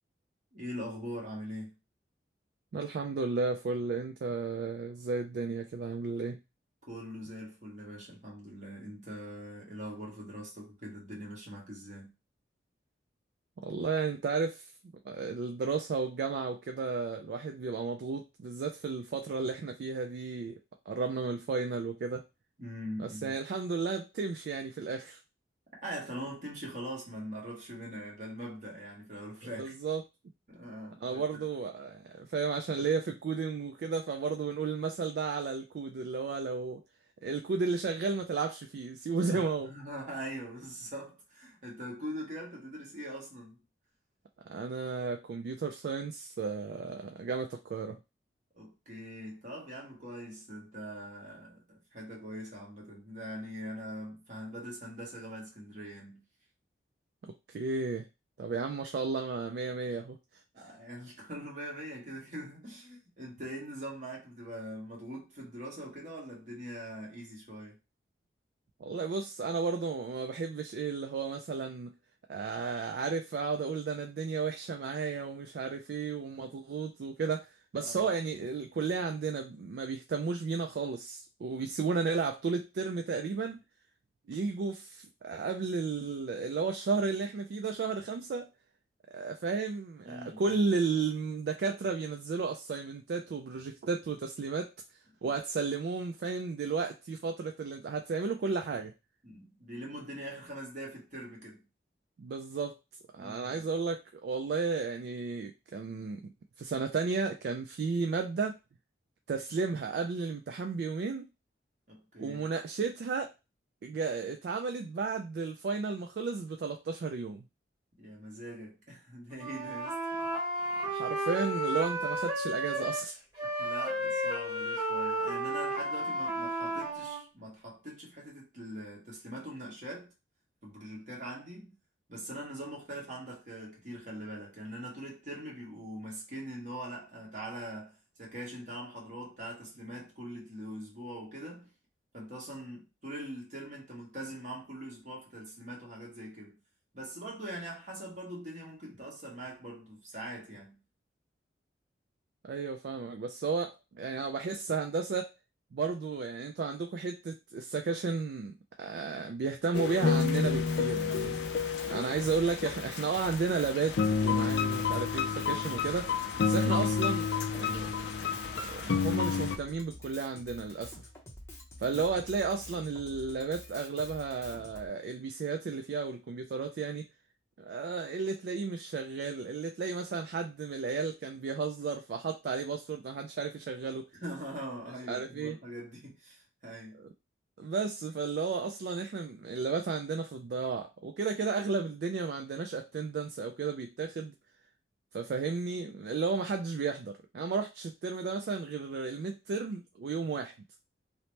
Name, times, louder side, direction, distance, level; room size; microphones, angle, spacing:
voice 1, 0.5-1.8 6.8-12.1 22.6-23.3 25.8-29.8 30.5-31.4 39.3-43.6 48.5-56.2 60.5-67.8 77.8-78.1 90.0-90.6 99.2-101.7 103.2-103.7 111.9-112.5 118.0-120.0 123.4-130.1 130.6-131.7 132.1-141.7 142.1-146.6 146.9-150.8 166.3-166.6 171.9-172.0 184.1-187.0, equal, 45° right, 1.2 m, -42 dB
voice 2, 2.7-6.4 13.6-14.7 15.0-20.6 20.9-22.2 23.0-25.2 29.6-30.0 31.0-36.8 37.2-39.7 44.5-48.0 57.5-58.1 58.4-60.2 68.8-71.9 72.3-77.5 77.7-83.6 84.3-88.5 89.1-94.7 95.2-98.9 102.2-102.8 103.1-106.3 106.6-108.6 109.3-111.3 112.2-113.3 113.8-117.4 120.2-120.4 120.8-123.1 152.4-155.3 155.7-161.4 161.9-166.1 166.4-168.0 168.7-171.0 171.8-177.0 177.6-184.1 185.1-185.6 186.9-187.0 187.6-194.3 195.1-200.5, right 4 dB, 60° right, 0.3 m, -33 dB
Wind instrument woodwind instrument, 119.3-123.1 123.4-127.2, right 1 dB, 25° right, 1.5 m, -33 dB
sound 1, 159.7-169.6, left 5 dB, 75° left, 0.4 m, -30 dB
Drum kit, 160.4-174.9, left 1 dB, 15° left, 0.6 m, -49 dB
2.8 x 2.0 x 3.1 m
head